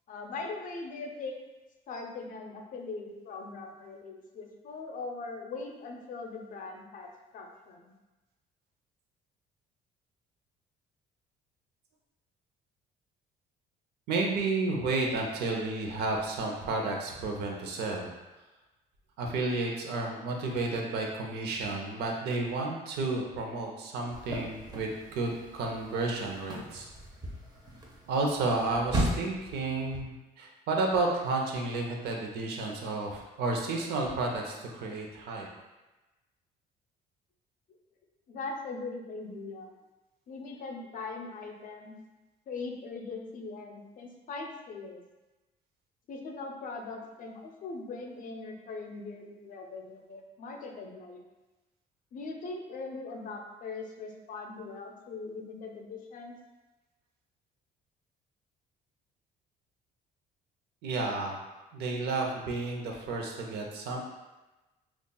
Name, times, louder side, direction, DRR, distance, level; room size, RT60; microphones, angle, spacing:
voice 1, 0.1-1.4 1.9-7.9 38.3-39.7 40.3-42.0 42.5-45.0 46.1-51.2 52.1-56.4, left 3 dB, 55° left, 2 dB, 0.6 m, -40 dB
voice 2, 14.1-18.1 19.2-26.9 28.1-35.5 60.8-61.4 61.7-64.0, right 3 dB, 75° right, 1 dB, 0.7 m, -31 dB
sound 1, 24.1-30.0, right 1 dB, 25° right, 0.7 m, -37 dB
5.3 x 2.4 x 2.3 m, 1.1 s
cardioid pair, 110°, 17 cm